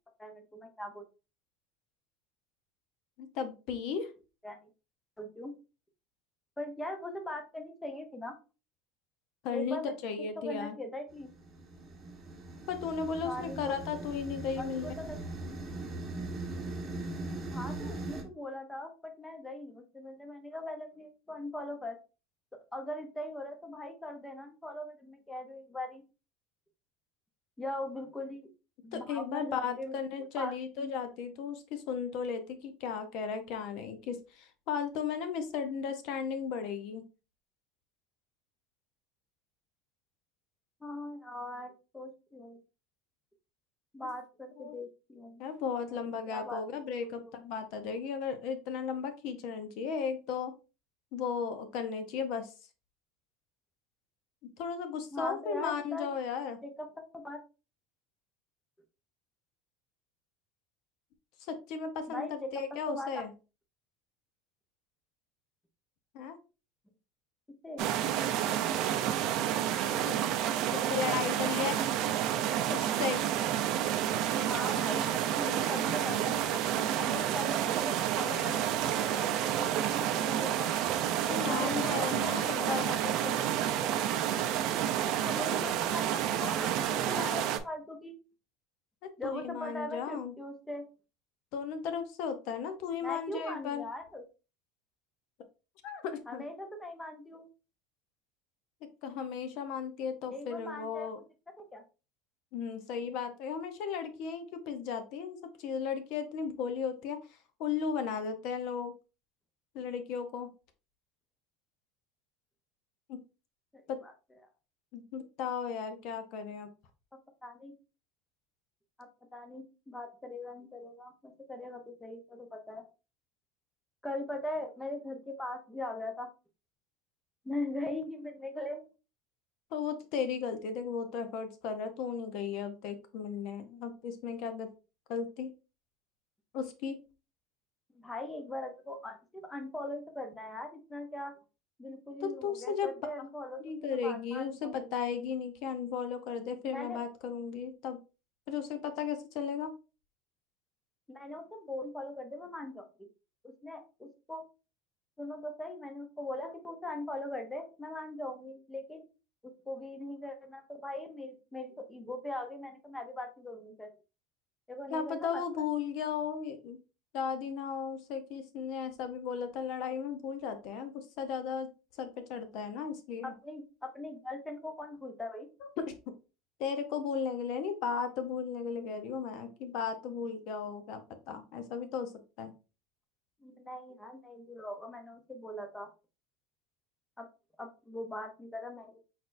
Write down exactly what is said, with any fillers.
पता है मेरे को, मैं क्या बोल तब्बी बोलती हूँ। पर यार वो तो बात करनी चाहिए थी ना, करनी तो चाहिए थी यार, पर तूने बोला उसने करा था, तू ही नहीं गई मिलने। हाँ तो उसने तो बोला था, बट मैं गई नहीं उससे मिलने। मैंने कहा पहले अपनी इसको अनफॉलो कर, तो अगर इतना ही हो रहा है तो भाई कर देना अनफॉलो। मैं मैं कह रही हूँ एक बारी, या वो बिल्कुल ही तो एक बार बात करने चली तो जाती, तो उसकी सुन तो लेती कि क्या कह रहा है क्या नहीं। किस फालतू में ना मिसअंडरस्टैंडिंग बढ़ेगी। हाँ यार सोचती हूँ, बात करके देखती हूँ। यार बहुत लंबा गैप हो गया, ब्रेकअप तक बात आ जाएगी। अगर इतना लंबा खींचना चाहिए, एक तो वो करने चाहिए बस। थोड़ा सा गुस्सा हो फिर मान जाओ यार। ब्रेकअप तक तो बात, सच्ची में पसंद करती है क्या उसे? हैं? दोनों तरफ से होता है ना, तू ही मान जाए एक बार। हमेशा तो नहीं मानती हूँ। हमेशा मानती है तो फिर वो हम्म सही बात है। हमेशा लड़कियां ही क्यों पिस जाती है सब चीजें? लड़कियां इतनी भोली होती है, उल्लू बना देते हैं लोग लड़कियों को। बताओ यार क्या करें अब? पता नहीं, अब पता नहीं बात करेगा नहीं करेगा। वैसे करेगा तो सही, तो पता है। कल पता है मेरे घर के पास भी आ गया था, मैं गई नहीं मिलने के लिए। तो वो तो तेरी गलती है, देख वो तो एफर्ट्स कर रहा है, तू नहीं गई है अब देख मिलने। अब इसमें क्या गलती उसकी? भाई एक बार तो सिर्फ अनफॉलो ही तो करना है यार, इतना क्या बिल्कुल। तो तू उससे जब बात नहीं करेगी, उसे बताएगी नहीं कि अनफॉलो कर दे, फिर मैं बात करूंगी, तब फिर उसे पता कैसे चलेगा? मैंने उसे बोल फॉलो कर दे, मैं मान जाऊंगी। उसने उसको सुनो तो सही, मैंने उसको बोला कि तू उसे अनफॉलो कर दे, मैं मान जाऊंगी। लेकिन उसको भी नहीं करना, तो भाई मेरी मेरी तो ईगो पे आ गई। मैंने कहा मैं भी बात नहीं करूंगी फिर। देखो क्या पता वो भूल गया हो, याद ही ना हो उसे कि इसने ऐसा भी बोला था। लड़ाई में भूल जाते हैं, गुस्सा ज्यादा सर पे चढ़ता है ना, इसलिए। अपनी अपनी गर्लफ्रेंड को कौन भूलता है भाई? तेरे को भूलने के लिए नहीं, बात भूलने के लिए कह रही हूँ मैं, कि बात भूल गया हो, क्या पता, ऐसा भी तो हो सकता है। नहीं यार नहीं भूला होगा, मैंने उसे बोला था। अब अब वो बात नहीं करा, मैं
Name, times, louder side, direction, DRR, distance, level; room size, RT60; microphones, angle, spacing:
voice 1, 0.2-1.0 4.4-4.7 5.2-5.5 6.6-8.4 9.5-9.9 10.4-11.3 13.2-13.8 14.6-15.2 17.5-22.0 22.7-26.0 27.6-28.5 28.8-30.9 40.8-42.6 43.9-45.4 45.9-46.6 47.0-47.3 55.1-56.1 56.6-56.9 57.1-57.4 62.1-62.5 62.9-63.1 67.6-67.9 69.9-70.3 74.5-78.6 79.0-80.7 81.3-83.9 85.3-88.1 89.2-90.8 93.0-94.2 96.3-97.5 100.3-101.1 101.6-101.8 113.7-114.1 117.4-117.7 119.0-122.8 124.0-126.3 127.4-128.8 138.0-141.3 141.8-144.9 146.6-147.0 151.1-153.1 153.4-154.4 155.2-159.0 159.4-163.9 164.7-165.4 173.2-175.5 183.4-185.9 187.2-187.3 187.6-189.0, left 1 dB, 5° left, 5 dB, 0.6 m, -41 dB
voice 2, 3.2-4.1 9.4-10.8 12.7-15.0 28.9-37.0 44.6-44.7 45.4-50.5 51.1-52.5 54.4-56.6 61.5-63.3 66.1-66.4 70.7-71.8 72.7-73.3 81.3-83.0 89.2-90.3 91.5-93.8 95.8-96.4 99.0-101.2 102.5-107.2 107.6-108.9 109.7-110.5 113.1-113.2 113.9-114.0 114.9-116.7 129.7-134.7 135.1-135.5 136.5-137.0 142.2-142.9 143.6-148.0 148.5-149.7 164.9-166.8 167.1-171.7 172.0-173.3 175.8-175.9 176.6-181.0 181.3-182.1 182.4-182.5, left 6 dB, 55° left, 9 dB, 0.6 m, -35 dB
sound 1, 11.1-18.2, right 2 dB, 25° right, 0.9 m, -40 dB
sound 2, 67.8-87.6, right 10 dB, 50° right, 0.4 m, -30 dB
4.3 x 4.1 x 2.5 m, 0.30 s
cardioid pair, 170°, 0 cm